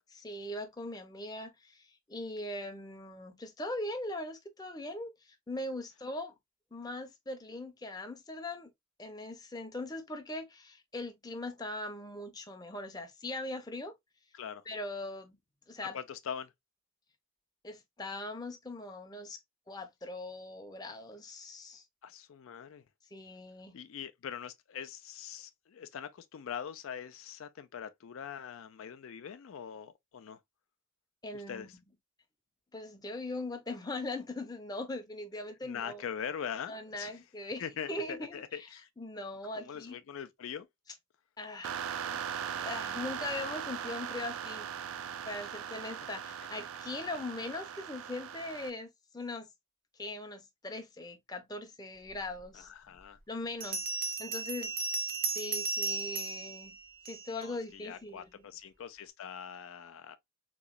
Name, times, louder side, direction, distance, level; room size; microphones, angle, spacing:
voice 1, 0.2-6.3 6.7-8.7 9.0-13.9 14.7-15.4 15.7-16.0 17.6-19.4 19.7-21.8 23.1-23.8 31.2-31.7 32.7-36.0 36.7-37.6 37.9-38.7 39.0-40.0 41.4-41.8 42.1-44.7 45.3-48.9 49.1-49.5 50.0-52.7 53.3-53.8 54.2-54.7 55.3-56.7 57.1-58.3, left 2 dB, 20° left, 0.6 m, -40 dB
voice 2, 15.9-16.5 22.0-22.8 23.7-30.4 31.3-31.7 35.6-37.2 37.6-38.9 39.6-40.7 52.5-53.2 57.4-60.2, left 8 dB, 75° left, 0.4 m, -42 dB
sound 1, 41.6-48.7, right 8 dB, 90° right, 0.4 m, -39 dB
Bell, 52.4-52.5 53.6-57.5, right 4 dB, 45° right, 0.6 m, -35 dB
3.8 x 3.0 x 2.2 m
head